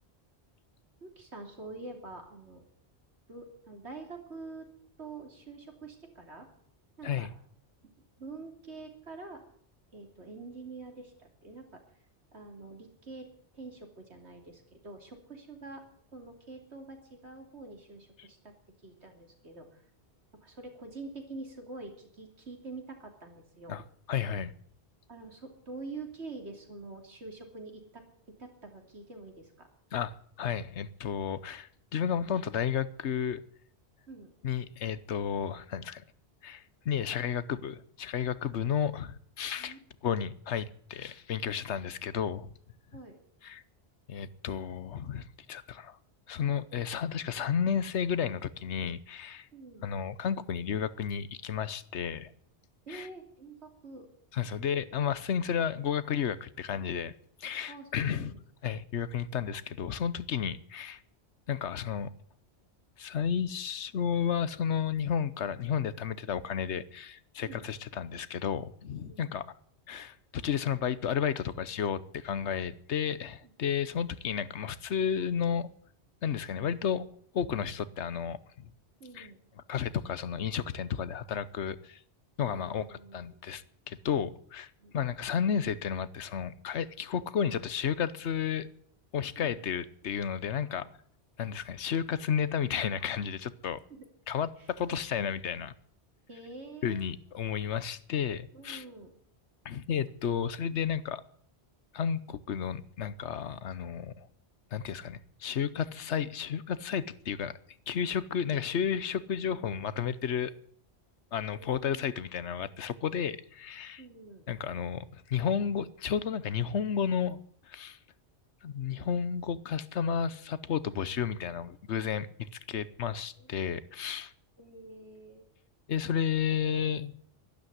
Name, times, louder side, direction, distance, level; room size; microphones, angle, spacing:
voice 1, 1.0-2.6 3.3-4.7 5.0-6.5 7.0-7.3 7.8-7.9 8.2-9.4 9.9-11.8 12.3-13.3 13.5-15.8 16.1-18.5 18.8-19.9 20.4-23.8 25.1-29.7 34.1-34.3 39.5-39.8 42.9-43.2 49.5-49.9 52.9-54.1 54.6-54.8 57.7-58.4 67.4-67.6 69.1-69.3 73.4-73.5 79.0-79.4 82.4-83.5 84.1-84.3 84.8-84.9 89.4-89.6 90.7-90.9 93.9-94.1 94.6-94.7 96.3-97.1 98.5-99.1 111.5-112.1 114.0-114.5 123.3-123.7 124.6-125.4, right 3 dB, 75° right, 3.2 m, -46 dB
voice 2, 24.1-24.5 29.9-33.4 34.4-36.0 36.4-39.8 40.0-42.5 43.4-43.6 44.1-46.0 46.3-49.5 49.8-52.3 52.9-53.1 54.3-57.1 57.4-58.3 58.6-61.0 61.5-62.1 63.0-69.4 69.9-75.7 76.2-77.1 77.3-78.7 79.1-79.3 79.7-82.0 82.4-88.7 89.1-90.8 91.4-93.8 94.3-95.7 96.8-98.8 99.6-101.2 101.9-104.3 104.7-107.5 107.9-110.5 111.3-114.0 114.5-117.4 117.7-118.0 118.6-124.3 125.9-127.2, left 8 dB, 80° left, 1.1 m, -32 dB
12.0 x 12.0 x 9.5 m
omnidirectional pair, 1.1 m